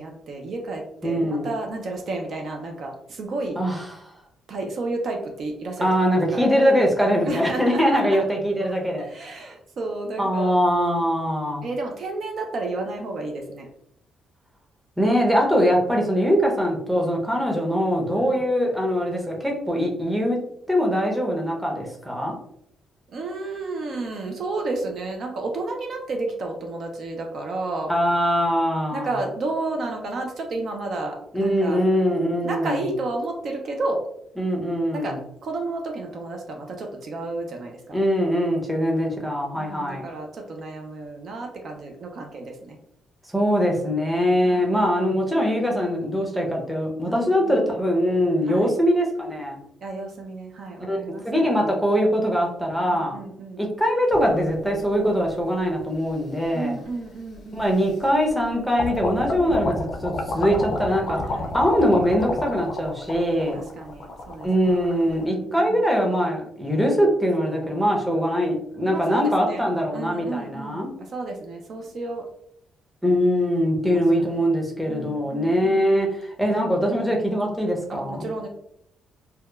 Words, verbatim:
やって家帰ってまたなんちゃらしてみたいな、なんかすごいそういうタイプっていらっしゃる。ああ、なんか聞いてるだけで疲れるみたいなね。なんか予定聞いてるだけで。そう、なんかあ、えー、でも天然だったら言わない方がいいですね。ね、であとやっぱりそのゆいかさんとその彼女のどういうあのあれですか、結構い言っても大丈夫な仲ですか？うーん、そうですね。なんか大人になってできたお友達だから、なんあかどうなのかなってちょっと今まだあ、うんうんなんか仲いいとは思ってるけど、うんうなんかん子供の時の友達とはまたちょっと違うじゃないですか。うんうんうん、全然違う。はいうん、だはかい。らちょっと悩むなって感じの関係ですね。そうですね。まあ、あのもちろんゆいかさんどうしたいかっていう、私だったら多分はい。様子見ですかね。いや、様子見ね。はい、わかりうん、ます。次にまたこういうことがあったら、うんいっかいめとかって絶対そういうことはしょうがないなと思うんうん。うんうんで、うんまあ、にかいさんかい見て同じようなのがずっと続いちゃったらなんか会うのも面倒くさくなっちゃうし、確かに、そうでうすね。ん、いっかいぐらいはまあ許すっていうのはあれだけど、まあしょうがない。なんまあかそうなんですかあったんね。だろううんなみうんたいな。うん。そうですね。そうしようーんっていうう。のもいいと思うんですけれうんうんどうん。ね。え、なんか私もじゃあ聞いてもらっていいですあ、もちか？ろんね。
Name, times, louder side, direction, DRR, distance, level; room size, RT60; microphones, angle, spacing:
voice 1, 0.0-3.6 4.5-5.9 6.3-6.4 7.2-8.2 8.6-10.5 11.6-13.7 18.0-18.4 23.1-27.9 28.9-31.8 32.4-34.0 34.9-35.2 35.4-38.0 39.6-42.8 44.4-44.6 47.1-47.5 48.5-48.7 49.8-51.5 52.8-53.7 56.5-57.7 61.3-61.5 63.5-64.5 65.0-65.8 68.8-69.7 69.9-70.8 71.1-72.2 73.9-74.0 74.9-76.0 76.4-76.8 77.9-78.5, right 2 dB, 60° right, 2 dB, 0.4 m, -32 dB
voice 2, 1.0-1.5 3.6-4.0 5.8-9.0 10.2-11.7 15.0-20.4 20.7-22.4 27.9-29.1 31.3-32.8 34.4-35.2 37.9-40.0 43.3-49.6 50.9-51.0 51.2-53.2 53.6-56.8 57.5-61.2 61.5-63.6 64.4-70.9 73.0-78.3, equal, 5° right, 0 dB, 0.6 m, -22 dB
sound 1, 54.1-55.3 56.1-56.2 57.3-57.4 57.9-58.4 58.8-65.2, left 2 dB, 55° left, 0.4 m, -30 dB
2.7 x 2.2 x 2.2 m, 0.75 s
cardioid pair, 90°, 0 cm